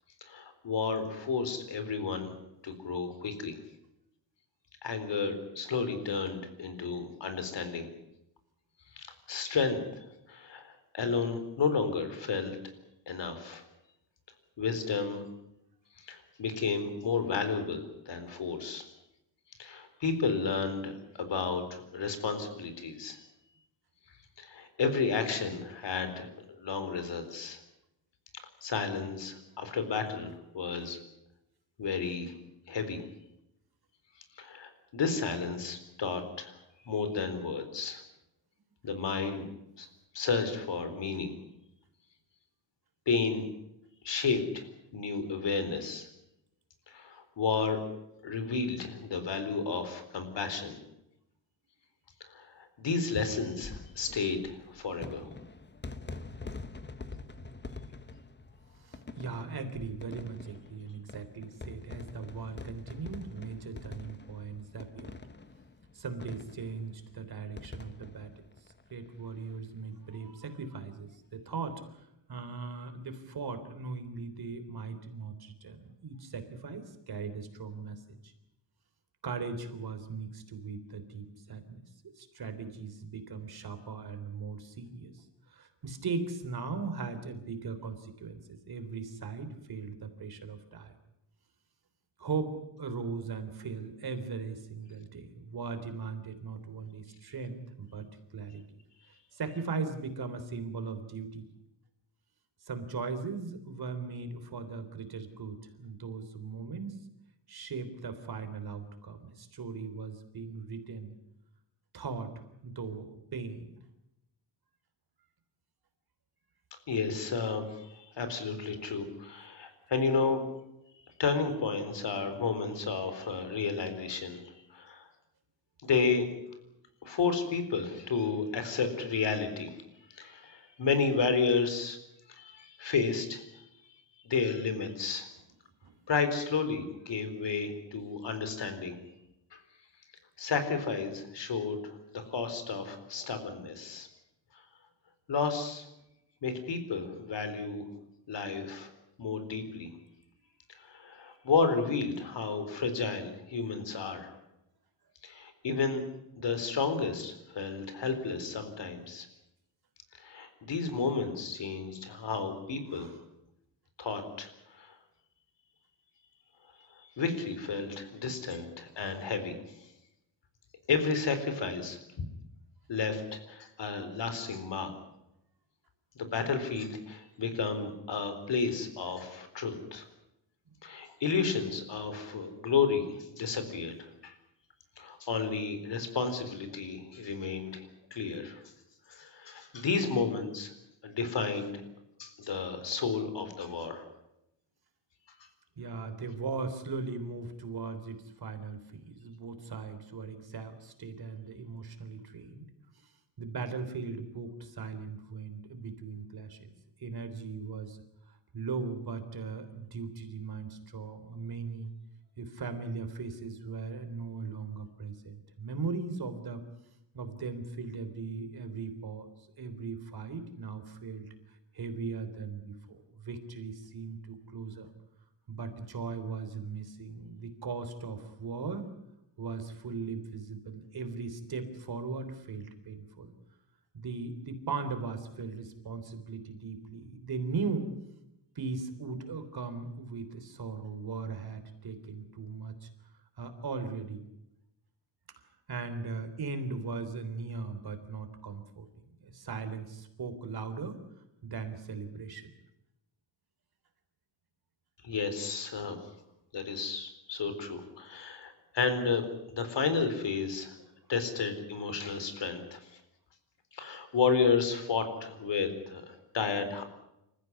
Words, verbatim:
War forced everyone to grow quickly. Anger slowly turned into understanding. Strength alone no longer felt enough. Wisdom became more valuable than force. People learned about responsibilities. Every action had long results. Silence after battle was very heavy. This silence taught more than words. The mind searched for meaning. Pain shaped new awareness. War revealed the value of compassion. These lessons stayed forever. Yeah, agree, very much agree, and exactly said. As the war continued, major turning points appeared. Some days changed the direction of the battles. Great warriors made brave sacrifices. They thought, uh, they fought knowingly they might not return. Each sacrifice carried a strong message. Courage was mixed with the deep sadness. Strategies became sharper and more serious. Mistakes now had bigger consequences. Every side felt the pressure of time. Hope rose and fell every single day. War demanded not only strength but clarity. Sacrifice became a symbol of duty. Some choices were made for the greater good. Those moments shaped the final outcome. A story was being written, thought, though pain. Yes, uh, absolutely true. And you know, turning points are moments of uh, realization. They force people to accept reality. Many warriors faced their limits. Pride slowly gave way to understanding. Sacrifice showed the cost of stubbornness. Loss made people value life more deeply. War revealed how fragile humans are. Even the strongest felt helpless sometimes. These moments changed how people thought. Victory felt distant and heavy. Every sacrifice left a lasting mark. The battlefield became a place of truth. Illusions of glory disappeared. Only responsibility remained clear. These moments defined the soul of the war. Yeah, the war slowly moved towards its final phase. Both sides were exhausted and emotionally drained. The battlefield booked silent wind between clashes. Energy was low, but uh, duty remained strong. Many uh, familiar faces were no longer present. Memories of the of them filled every every pause. Every fight now felt heavier than before. Victory seemed to closer, but joy was missing. The cost of war was fully visible. Every step forward felt painful. The, the Pandavas felt responsibility deeply. They knew peace would uh, come with sorrow. War had taken too much uh, already, and uh, end was uh, near but not comforting. Silence spoke louder than celebration. Yes, uh, that is so true. And uh, the final phase tested emotional strength. Warriors fought with uh, tired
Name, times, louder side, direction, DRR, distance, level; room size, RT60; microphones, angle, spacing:
voice 1, 0.2-2.4 2.6-3.6 4.8-7.9 9.0-12.6 13.1-13.6 14.6-15.2 16.0-18.8 19.6-23.2 24.4-26.3 26.6-27.6 28.6-31.0 31.8-32.3 32.7-33.0 34.4-36.6 36.8-38.0 38.8-39.5 39.8-39.9 40.1-41.3 43.1-43.4 44.0-44.7 44.9-46.1 46.9-47.8 48.2-50.8 52.2-55.3 116.9-120.4 121.2-125.1 125.8-126.3 127.0-129.8 130.1-132.0 132.3-133.4 134.2-135.3 136.1-139.0 139.5-139.6 140.4-144.1 145.3-145.8 146.4-147.9 148.3-148.9 149.2-149.9 150.8-154.4 155.2-156.0 156.4-159.3 160.2-163.1 164.0-165.0 166.9-169.9 170.9-172.3 172.9-174.9 176.2-180.0 180.8-184.3 185.0-188.6 189.1-190.7 191.0-191.9 192.2-194.1 255.0-256.0 256.5-260.7 261.1-263.0 263.7-266.8, left 5 dB, 65° left, 10 dB, 4.2 m, -32 dB
sound 1, 53.5-69.5 69.8-69.9 70.1-70.2 71.5-71.8, left 3 dB, 20° left, 1.2 m, -46 dB
voice 2, 58.8-65.1 65.9-68.3 68.9-78.3 79.2-81.8 82.2-85.3 85.5-90.9 92.2-98.1 98.3-98.6 99.3-101.5 102.6-107.0 107.5-111.1 111.9-113.8 135.9-136.0 162.9-163.2 195.8-202.6 203.4-206.7 207.0-208.0 208.5-211.9 212.4-216.6 217.1-219.3 219.6-221.3 221.7-222.6 222.9-224.9 225.5-228.8 229.4-233.3 233.9-237.9 238.6-242.9 243.4-244.2 245.7-248.9 249.2-251.0 251.4-252.5, right 4 dB, 50° right, 9 dB, 3.6 m, -38 dB
28.0 x 15.0 x 9.8 m, 0.85 s
wide cardioid pair, 165°, 47 cm